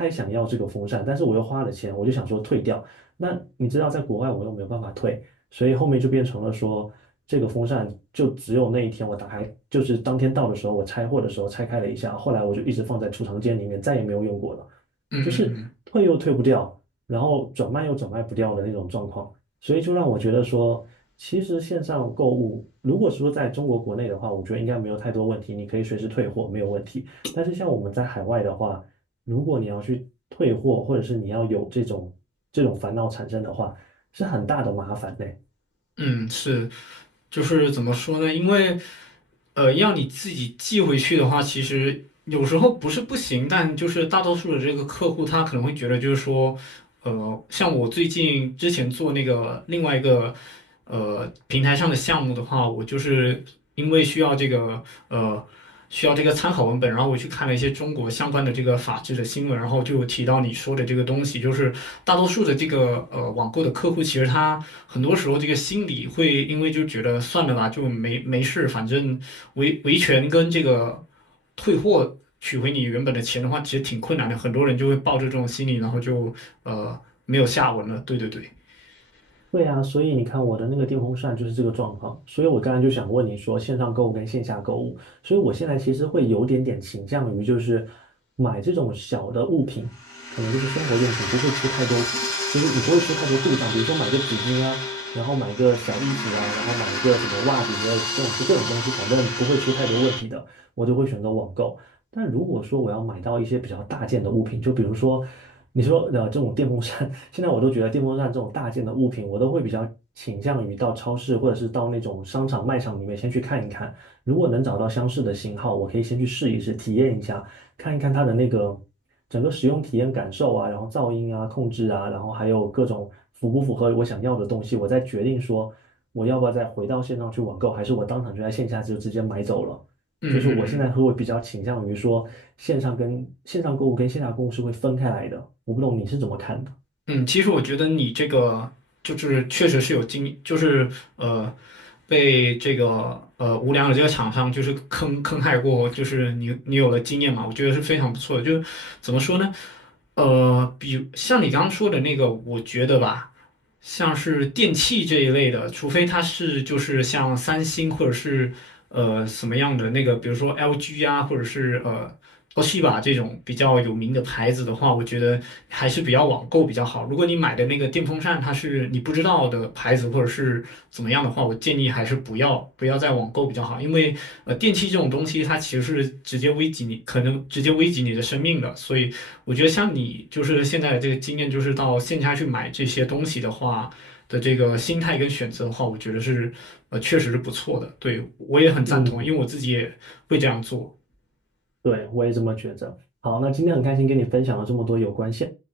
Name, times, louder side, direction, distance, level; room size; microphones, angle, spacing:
voice 1, 0.0-5.2 5.5-6.9 7.3-14.6 15.2-15.6 15.9-16.7 17.1-19.3 19.6-20.8 21.2-28.8 29.3-30.0 30.4-32.1 32.5-33.7 34.1-35.3 79.5-88.0 88.4-89.9 90.3-92.1 92.5-101.9 102.1-109.9 110.2-118.8 119.3-123.1 123.4-125.7 126.1-129.8 130.3-136.7 188.9-189.2 191.8-192.9 193.2-195.4, right 3 dB, 50° right, 0.4 m, -23 dB
voice 2, 15.1-15.5 36.0-37.0 37.3-39.1 39.6-41.9 42.3-50.6 50.9-53.4 53.8-55.4 55.9-71.0 71.6-72.1 72.4-77.0 77.3-78.5 130.2-130.7 137.1-138.7 139.0-143.1 143.4-149.8 150.2-153.2 153.8-162.1 162.6-190.8, left 1 dB, 60° left, 0.9 m, -22 dB
sound 1, 89.9-100.2, left 1 dB, 20° left, 0.6 m, -28 dB
2.4 x 2.4 x 2.8 m
head